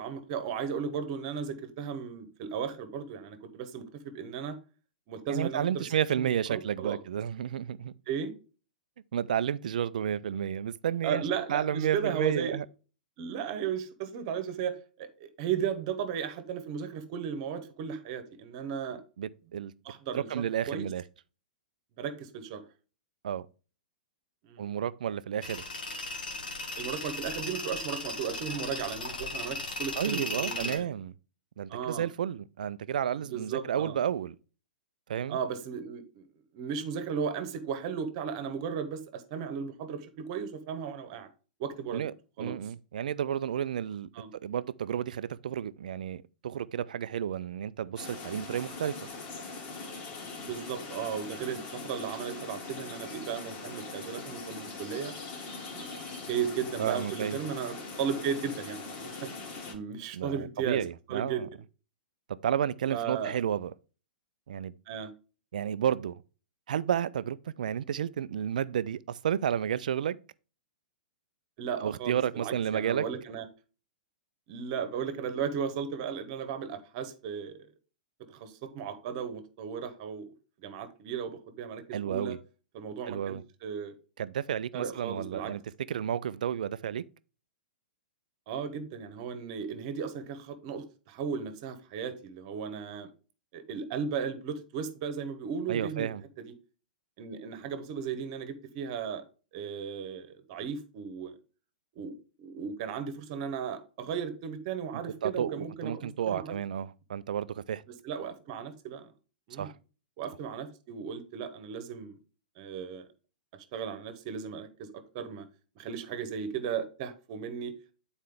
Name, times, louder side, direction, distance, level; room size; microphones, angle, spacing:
voice 1, 0.0-4.6 5.1-5.8 6.2-7.0 8.1-8.3 11.0-12.6 13.2-19.0 19.8-20.9 22.0-22.6 24.4-24.7 26.8-30.9 31.7-32.1 33.3-34.0 35.3-36.2 36.5-41.3 41.6-42.0 42.4-42.5 44.1-44.3 50.4-55.1 55.5-59.3 59.7-60.8 61.1-61.5 62.9-63.3 64.9-65.1 71.6-73.5 74.5-77.6 78.3-80.3 80.6-82.4 82.7-83.9 84.7-85.5 88.5-93.1 93.5-96.5 97.2-99.2 99.5-101.3 101.9-106.5 107.9-109.1 109.5-109.7 110.2-112.2 112.6-113.1 113.5-115.5 115.8-117.9, right 7 dB, 40° right, 1.2 m, -35 dB
voice 2, 5.3-7.9 9.1-11.2 11.5-12.7 19.2-19.7 20.1-21.0 23.2-23.4 24.6-25.6 30.0-31.1 31.6-34.4 35.1-35.4 41.9-42.1 42.4-44.1 44.4-49.1 56.8-57.4 60.1-61.5 62.4-63.7 64.5-64.7 65.5-66.2 66.7-70.2 71.8-73.0 81.9-82.4 83.1-83.4 84.2-85.6 85.9-87.0 95.7-96.2 105.2-107.8 109.6-109.7, right 9 dB, 60° right, 0.4 m, -31 dB
Tools, 25.4-30.8, left 2 dB, 70° left, 1.6 m, -37 dB
sound 1, 48.0-59.7, left 3 dB, 40° left, 1.9 m, -41 dB
9.3 x 4.4 x 3.5 m
figure-of-eight pair, 110°, 5 cm